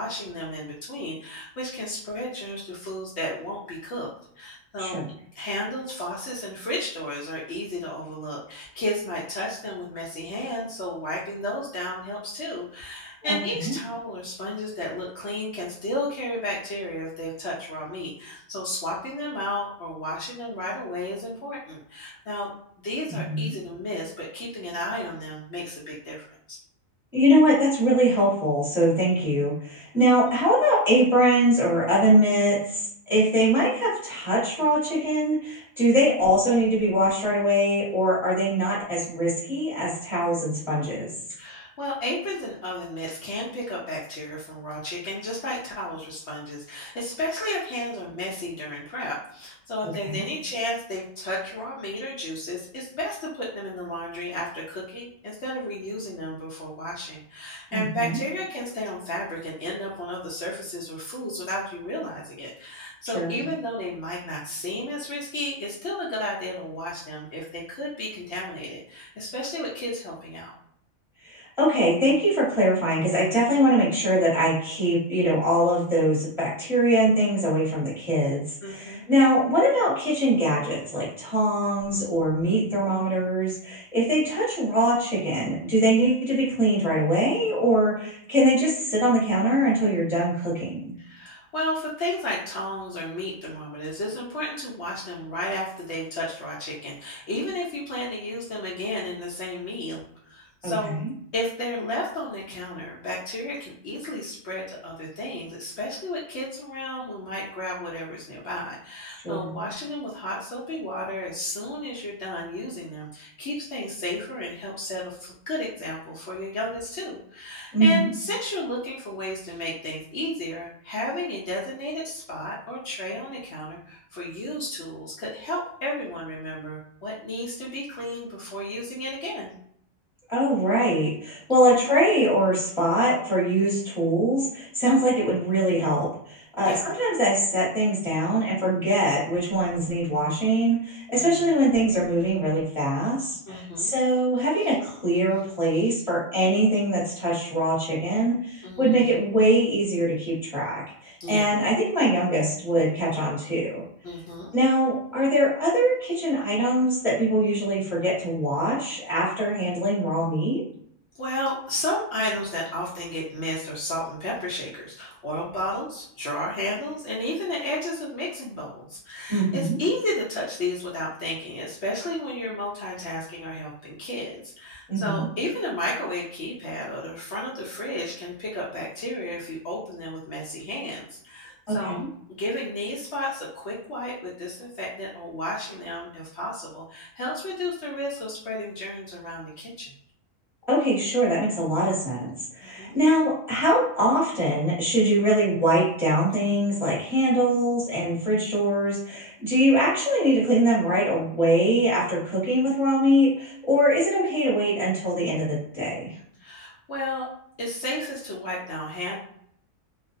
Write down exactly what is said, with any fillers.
washing them in between, which can spread germs to foods that won't be cooked. So, Sure. handles, faucets, and fridge doors are easy to overlook. Kids might touch them with messy hands, so wiping those down helps too. And each Okay. towel or sponges that look clean can still carry bacteria if they've touched raw meat. So, swapping them out or washing them right away is important. Now, these are hmm easy to miss, but keeping an eye on them makes a big difference. You know what? That's really helpful. So thank you. Now, how about aprons or oven mitts? If they might have touched raw chicken, do they also need to be washed right away, or are they not as risky as towels and sponges? Well, aprons and oven mitts can pick up bacteria from raw chicken just like towels or sponges, especially if hands are messy during prep. So, if there's Okay. any chance they've touched raw meat or juices, it's best to put them in the laundry after cooking instead of reusing them before washing. And hmm bacteria can stay on fabric and end up on other surfaces or foods without you realizing it. So, Sure. even though they might not seem as risky, it's still a good idea to wash them if they could be contaminated, especially with kids helping out. Okay, thank you for clarifying because I definitely want to make sure that I keep, you know, all of those bacteria and things away from the kids. Mhm. Now, what about kitchen gadgets like tongs or meat thermometers? If they touch raw chicken, do they need to be cleaned right away or can they just sit on the counter until you're done cooking? Well, for things like tongs or meat thermometers, it's important to wash them right after they've touched raw chicken, even if you plan to use them again in the same meal. So, Okay. if they're left on the counter, bacteria can easily spread to other things, especially with kids around who might grab whatever's nearby. So, Sure. washing them with hot soapy water as soon as you're done using them keeps things safer and helps set a f- good example for your youngest too. And hmm since you're looking for ways to make things easier, having a designated spot or tray on the counter for used tools could help everyone remember what needs to be cleaned before using it again. Oh, right. Well, a tray or spot for used tools sounds like it would really help. Uh, Yeah. Sometimes I set things down and forget which ones need washing, especially when things are moving really fast. hmm So, having a clear place for anything that's touched raw chicken would make it hmm way easier to keep track. Yeah. And I think my youngest would catch on too. hmm Now, are there other kitchen items that people usually forget to wash after handling raw meat? Well, some items that often get missed are salt and pepper shakers, oil bottles, jar handles, and even the edges of mixing bowls. It's hmm easy to touch these without thinking, especially when you're multitasking or helping kids. So, hmm even the microwave keypad or the front of the fridge can pick up bacteria if you open them with messy hands. So, Okay. giving these spots a quick wipe with disinfectant or washing them if possible helps reduce the risk of spreading germs around the kitchen. Okay, sure. That makes a lot of sense. Mhm. Now, how often should you really wipe down things like handles and fridge doors? Do you actually need to clean them right away after cooking with raw meat, or is it okay to wait until the end of the day? Well, it's safest to wipe down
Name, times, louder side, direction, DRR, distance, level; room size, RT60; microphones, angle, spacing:
voice 1, 0.0-4.1 4.4-5.0 5.3-22.5 22.8-26.6 29.1-29.2 30.2-30.3 41.3-70.5 78.6-79.0 91.0-101.0 101.3-129.5 131.6-131.9 134.8-135.1 136.6-136.9 141.1-141.5 143.5-143.9 144.6-144.7 148.6-149.2 151.2-151.5 154.0-154.5 161.2-182.0 182.3-189.9 192.6-193.0 206.4-207.3 207.6-209.2, left 1 dB, 65° left, -5 dB, 0.8 m, -32 dB
voice 2, 27.1-41.1 50.0-50.2 57.7-58.2 63.1-63.4 71.2-78.4 78.7-91.0 100.6-101.1 109.2-109.6 117.7-118.1 130.3-153.8 154.5-160.6 169.3-169.7 174.9-175.2 181.7-182.1 190.7-192.3 192.6-206.1, right 1 dB, ahead, -7 dB, 1.0 m, -22 dB
2.4 x 2.1 x 2.5 m, 0.65 s
omnidirectional pair, 1.3 m